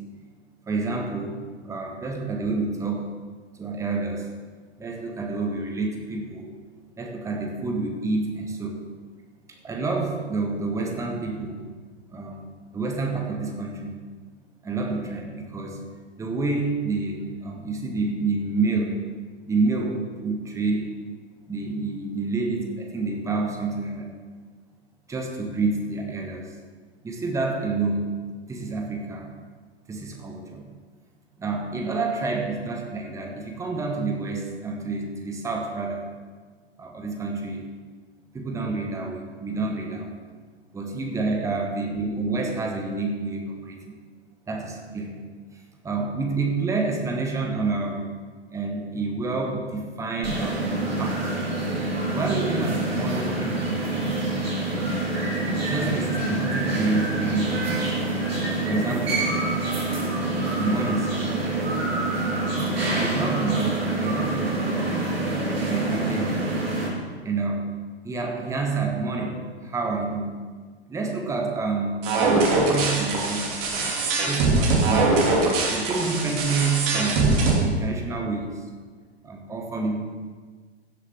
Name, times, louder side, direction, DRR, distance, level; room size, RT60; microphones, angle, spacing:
voice 1, 0.7-3.0 3.6-4.3 4.8-6.5 7.0-8.8 9.6-11.7 12.1-12.3 12.7-13.9 14.6-15.8 16.2-19.0 19.5-20.9 21.5-24.1 25.1-26.5 27.0-28.0 28.5-29.3 29.9-30.6 31.4-36.1 36.8-37.6 38.3-40.1 40.7-43.9 44.5-45.2 45.8-48.0 48.5-51.5 52.1-53.9 55.5-57.7 58.7-59.1 60.5-61.3 62.9-64.8 65.6-66.5 67.2-67.6 68.0-70.3 70.9-73.6 74.3-75.2 75.7-78.5 79.2-79.9, right 3 dB, 10° right, 2 dB, 1.3 m, -28 dB
sound 1, 50.2-66.9, right 2 dB, 65° right, 3.7 m, -26 dB
sound 2, 72.0-77.5, right 3 dB, 35° right, 2.6 m, -22 dB
16.5 x 9.7 x 3.6 m, 1.5 s
figure-of-eight pair, 105°, 32 cm